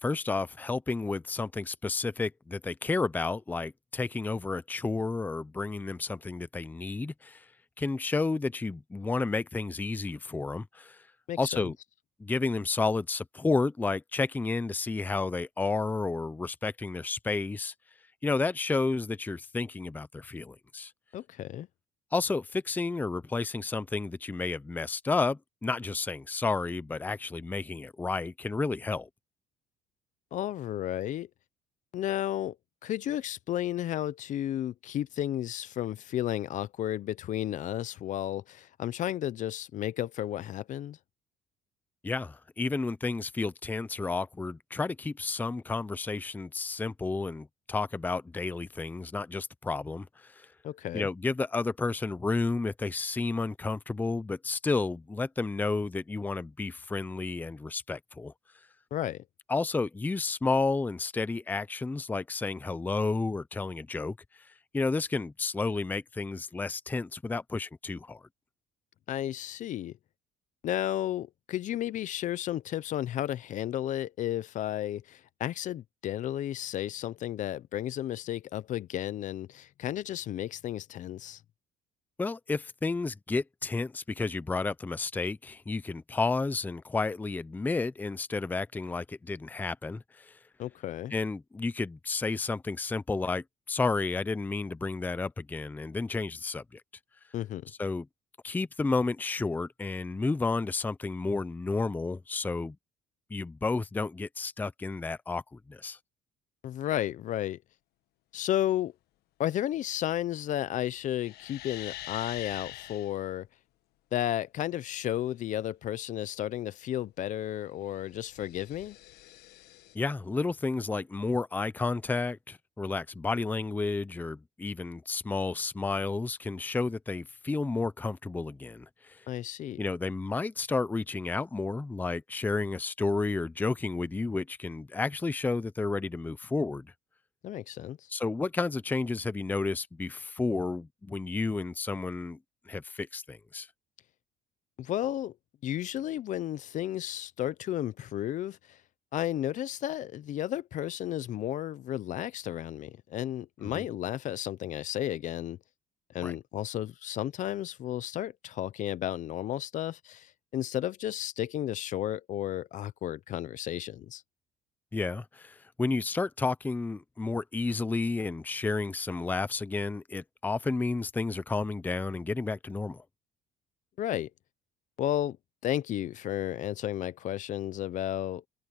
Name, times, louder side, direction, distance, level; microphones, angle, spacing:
voice 1, 0.0-7.5 7.8-11.1 11.4-11.8 12.2-17.7 18.2-20.9 22.1-29.1 42.0-50.5 50.9-58.3 59.5-68.2 82.2-90.4 91.1-96.8 97.8-98.1 98.4-102.8 103.3-106.0 119.9-129.3 129.8-136.9 138.1-142.4 142.7-143.7 153.6-153.8 156.2-156.3 164.9-173.0, left 3 dB, 10° left, 0.5 m, -31 dB
voice 2, 11.3-11.7 21.1-21.7 30.3-31.3 31.9-32.6 32.8-41.0 50.6-51.1 58.9-59.2 69.1-69.9 70.6-81.4 90.6-91.1 97.3-97.7 106.6-107.6 108.3-108.9 109.4-113.5 114.1-119.0 129.3-129.8 137.4-138.1 144.8-145.3 145.6-148.8 149.1-155.6 156.1-164.2 174.0-174.3 175.0-175.4 175.6-178.4, left 12 dB, 50° left, 0.6 m, -33 dB
sound 1, 111.2-113.1 117.9-119.9, left 16 dB, 80° left, 1.2 m, -44 dB
cardioid pair, 140°, 16 cm